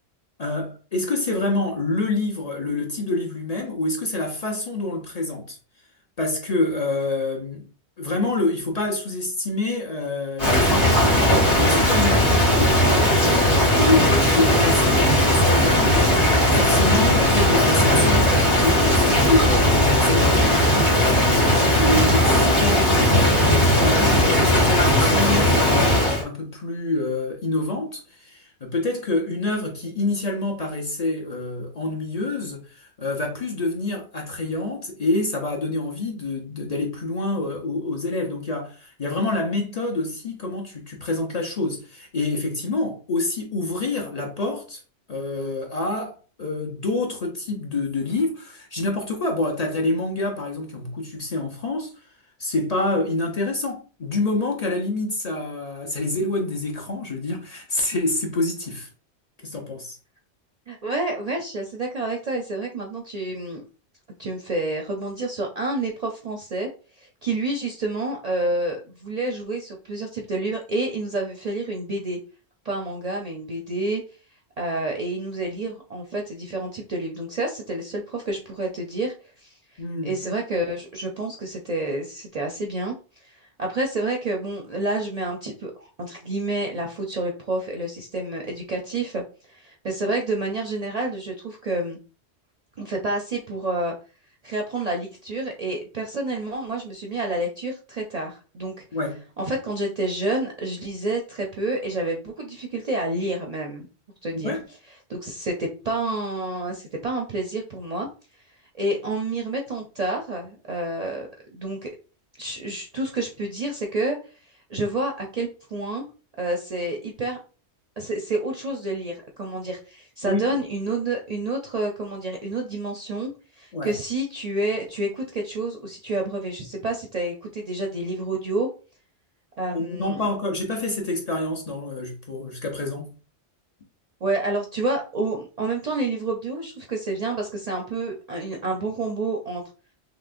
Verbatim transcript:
Euh, est-ce que c'est vraiment le livre, le, le type de livre lui-même, ou est-ce que c'est la façon dont on le présente? Parce que euh, vraiment, le, il faut pas sous-estimer. Euh, enfin, c'est comme un livre qui est facile à transmettre. Forcément, après, la réception va être aussi euh, différente. Et si on a une interprétation euh, un peu plus euh, innovante, euh, peut-être qu'une œuvre qui initialement paraissait euh, ennuyeuse euh, va plus devenir attrayante et ça va donner envie de- de- d'aller plus loin euh, aux, aux élèves. Donc il y a, il y a vraiment la méthode aussi, comment tu, tu présentes la chose. Et effectivement, aussi ouvrir la porte euh, à euh, d'autres types de, de livres. J'ai n'importe quoi. Bon, tu as les mangas, par exemple, qui ont beaucoup de succès en France. C'est pas euh, inintéressant. Du moment qu'à la limite, ça, ça les éloigne des écrans, je veux dire, c'est c'est positif. Qu'est-ce que t'en penses? Ouais, ouais, je suis assez d'accord avec toi. Et c'est vrai que maintenant, tu, tu me fais rebondir sur un de mes profs français qui, lui, justement, euh, voulait jouer sur plusieurs types de livres et il nous avait fait lire une B D. Pas un manga, mais une B D. Euh, et il nous a lire, en fait, différents types de livres. Donc ça, c'était le seul prof que je pourrais te dire. Et Hmm. c'est vrai que je, je pense que c'était, c'était assez bien. Après, c'est vrai que, bon, là, je mets un petit peu, entre guillemets, la faute sur le prof et le système éducatif. Mais c'est vrai que de manière générale, je trouve que on fait pas assez pour euh, réapprendre la lecture. Et personnellement, moi, je me suis mis à la lecture très tard. Donc, Ouais. en fait, quand j'étais jeune, je lisais très peu et j'avais beaucoup de difficultés à lire même, pour te dire. Ouais. Donc, c'était pas un, c'était pas un plaisir pour moi. Et en m'y remettant tard, euh, donc je- je- tout ce que je peux dire, c'est que je vois à quel point euh, c'est hyper, c'est c'est autre chose de lire. Comment dire? Ça Oui. donne une autre, une autre, euh, comment dire, une autre dimension que Ouais. si tu es, tu écoutes quelque chose ou si tu es abreuvé. Je sais pas si tu as écouté déjà des livres audio. Non, pas Euh, encore. J'ai pas fait cette expérience non, euh, je- pour- jusqu'à présent. Ouais, alors tu vois, au- en même temps, les livres audio, je trouve que c'est bien parce que c'est un peu un, un bon combo entre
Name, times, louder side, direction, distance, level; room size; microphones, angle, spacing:
voice 1, 0.4-5.6 6.2-7.7 8.0-11.1 11.6-44.8 45.1-51.9 52.4-58.9 59.4-60.0 79.8-80.1 98.9-99.2 104.3-104.6 120.2-120.4 123.7-123.9 129.7-133.1, left 2 dB, 45° left, 0.6 m, -27 dB
Rain, 10.4-26.2, left 1 dB, 75° left, 2.1 m, -18 dB
voice 2, 60.7-63.6 64.2-66.7 67.0-72.2 72.6-74.0 74.6-79.5 80.0-82.9 83.2-92.0 92.8-94.0 94.4-98.9 99.4-103.9 104.2-104.6 105.1-108.1 108.8-111.9 112.4-114.2 114.7-116.0 116.4-117.4 118.0-123.3 123.6-128.7 129.6-130.3 134.2-139.6, right 2 dB, 50° right, 0.5 m, -29 dB
5.9 x 2.1 x 2.5 m
omnidirectional pair, 1.1 m